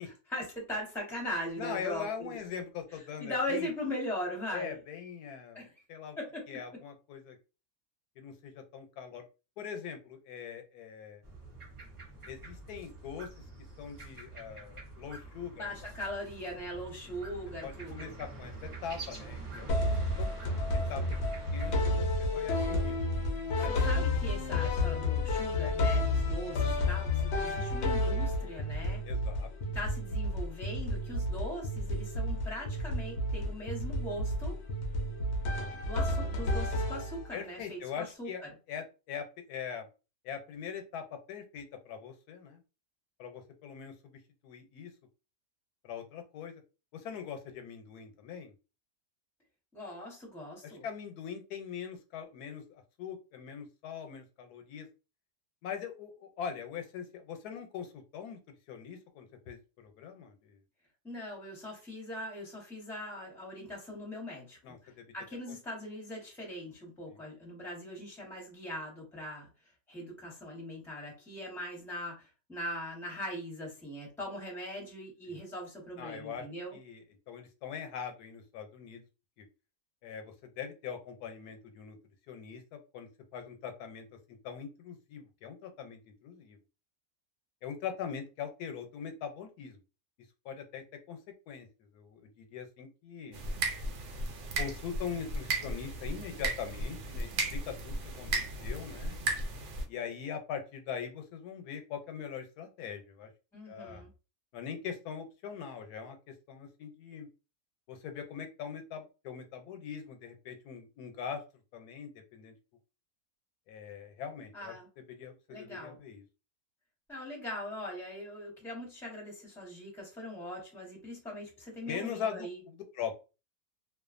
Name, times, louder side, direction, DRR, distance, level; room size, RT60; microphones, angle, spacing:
voice 1, 0.3-2.4 3.2-4.8 5.5-5.7 6.2-6.8 15.6-18.2 23.7-29.0 29.7-34.6 35.8-38.5 49.7-50.8 61.0-69.5 69.9-76.8 103.5-104.1 114.5-114.9 115.5-116.0 117.1-122.6, left 1 dB, ahead, -1 dB, 0.8 m, -40 dB
voice 2, 1.6-3.7 4.5-6.2 6.5-7.4 8.2-9.2 9.6-11.2 12.3-13.3 13.8-15.8 17.6-19.7 20.2-20.4 20.7-21.0 21.5-23.0 23.6-24.0 29.0-29.5 37.3-38.4 38.7-39.9 40.2-42.6 43.2-44.9 45.8-46.6 46.9-48.5 50.6-54.9 55.6-58.4 58.7-60.6 64.6-65.1 65.5-65.6 67.1-67.2 75.3-75.4 76.0-76.4 76.7-79.0 79.4-79.5 80.0-82.0 82.3-86.6 87.6-89.8 90.4-91.2 91.5-93.4 94.5-99.2 99.9-103.3 103.7-104.0 104.5-107.3 107.9-111.4 111.7-112.5 113.7-116.2 121.9-123.2, left 7 dB, 85° left, 6 dB, 1.1 m, -42 dB
sound 1, 11.2-21.8, right 4 dB, 35° right, 0.9 m, -45 dB
sound 2, 19.7-37.5, left 1 dB, 65° left, 0.7 m, -31 dB
sound 3, 93.3-99.8, right 2 dB, 65° right, 0.8 m, -35 dB
2.5 x 2.3 x 2.5 m, 0.31 s
omnidirectional pair, 1.6 m